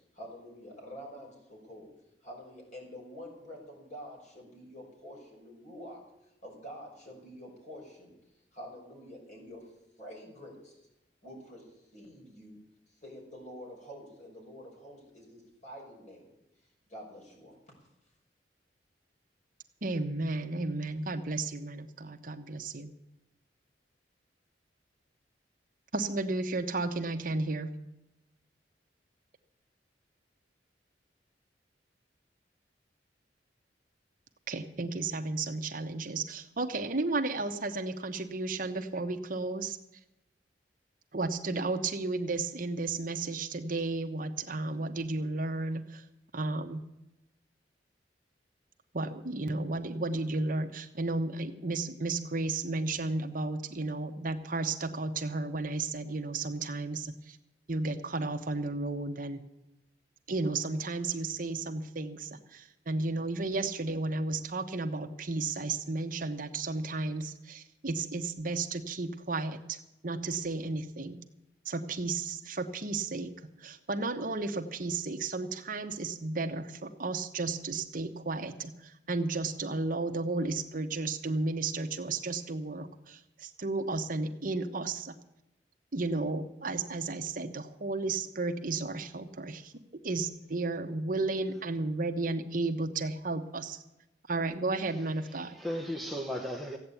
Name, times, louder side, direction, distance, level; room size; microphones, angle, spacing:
voice 1, 0.1-1.9 2.2-6.0 6.4-8.1 8.5-9.7 10.0-10.9 11.2-12.6 12.9-16.3 16.9-17.6 17.8-17.9, equal, 45° left, 5.9 m, -47 dB
voice 2, 19.8-22.9 25.9-27.7 34.5-39.8 41.1-46.0 46.3-46.9 48.9-57.4 57.7-59.4 60.3-71.2 71.6-73.3 73.6-85.2 85.9-89.7 90.0-93.8 94.3-95.5, right 3 dB, 50° right, 1.1 m, -33 dB
voice 3, 94.8-96.8, equal, ahead, 1.0 m, -37 dB
15.5 x 9.0 x 8.4 m
head